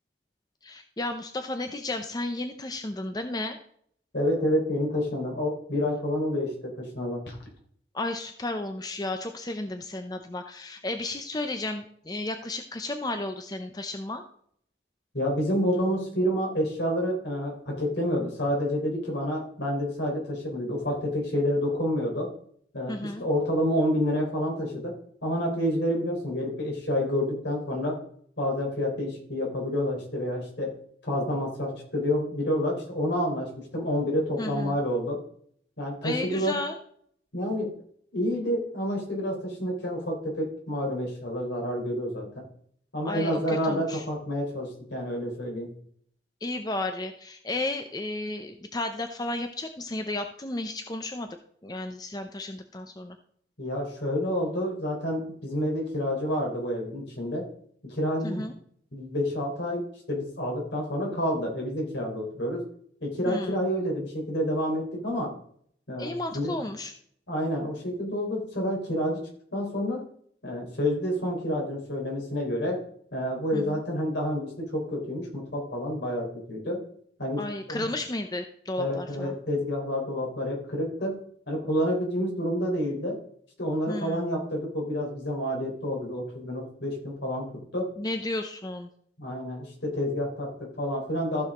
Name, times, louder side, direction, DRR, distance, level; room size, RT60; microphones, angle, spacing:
voice 1, 0.6-3.6 7.9-14.2 22.9-23.2 34.4-34.8 36.0-36.8 43.0-44.0 46.4-51.4 51.6-53.2 58.2-58.5 63.3-63.5 66.0-66.9 73.5-73.8 77.4-79.4 83.9-84.3 88.0-88.9, left 2 dB, 20° left, 7 dB, 0.6 m, -33 dB
voice 2, 4.1-7.3 15.1-22.3 22.7-24.9 25.2-28.0 28.4-30.7 31.0-35.2 35.8-36.5 37.3-37.7 38.1-42.4 42.9-45.7 53.6-57.4 57.8-58.5 58.9-62.6 63.0-65.3 65.9-66.5 67.3-69.2 69.5-70.0 70.4-72.8 73.1-76.8 77.2-77.4 77.7-77.9 78.8-81.1 81.5-83.2 83.6-87.9 89.2-91.5, equal, 75° left, -1 dB, 3.8 m, -29 dB
14.5 x 6.4 x 3.7 m, 0.63 s
head